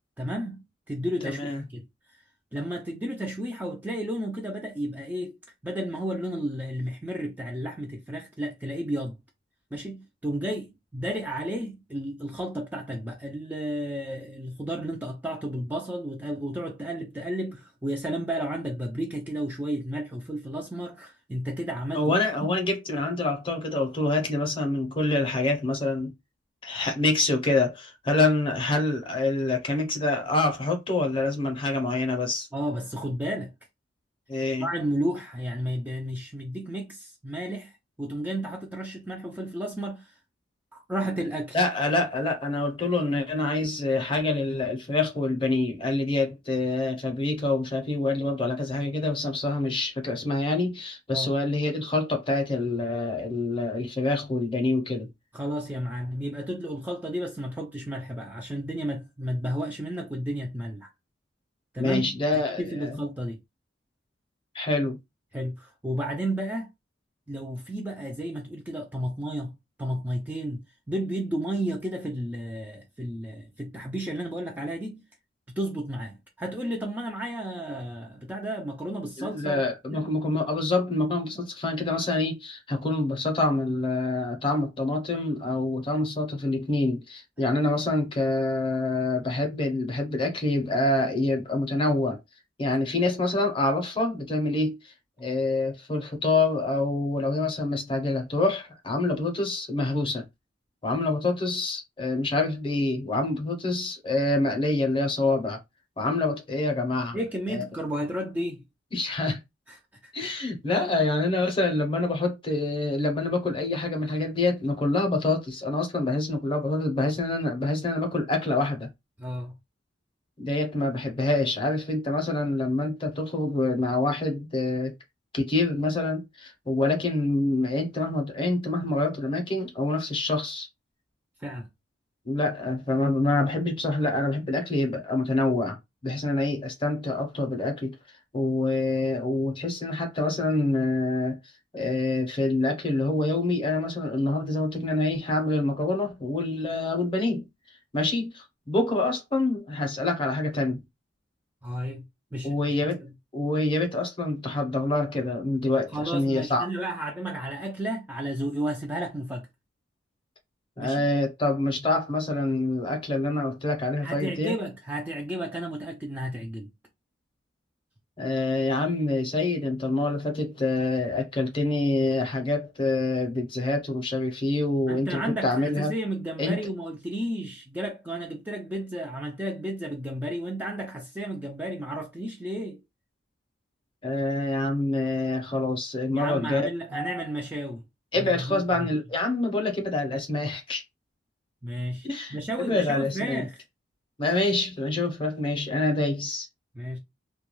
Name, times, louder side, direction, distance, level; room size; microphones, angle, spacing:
voice 1, 0.2-0.6 0.9-1.8 2.5-5.4 5.6-9.2 9.7-22.5 32.5-33.5 34.6-37.7 38.0-40.1 40.7-41.6 51.1-51.3 55.3-60.9 61.7-63.4 65.3-66.7 67.3-75.0 75.5-79.6 79.9-80.1 107.1-108.6 109.7-109.8 110.0-110.3 110.6-111.0 119.2-119.6 131.4-131.7 151.6-152.1 152.3-153.1 155.9-159.5 160.8-161.0 164.0-166.7 174.9-182.8 186.1-187.8 188.1-188.9 191.6-193.6 196.8-197.0, right 1 dB, 10° right, 0.3 m, -32 dB
voice 2, 1.2-1.6 21.9-26.1 26.6-32.5 34.3-34.7 41.5-55.1 61.8-63.0 64.5-65.0 79.2-92.2 92.6-94.9 95.2-100.2 100.8-105.6 106.0-107.2 107.5-107.6 108.9-109.4 110.1-118.9 120.4-124.9 125.3-130.7 132.2-135.8 136.0-137.9 138.3-141.4 141.7-147.5 147.9-150.8 152.4-153.0 153.3-156.7 160.8-164.5 168.2-175.9 176.4-176.6 184.0-186.6 188.1-190.8 192.0-193.5 194.2-196.5, left 2 dB, 25° left, 0.6 m, -26 dB
2.2 x 2.2 x 3.0 m
head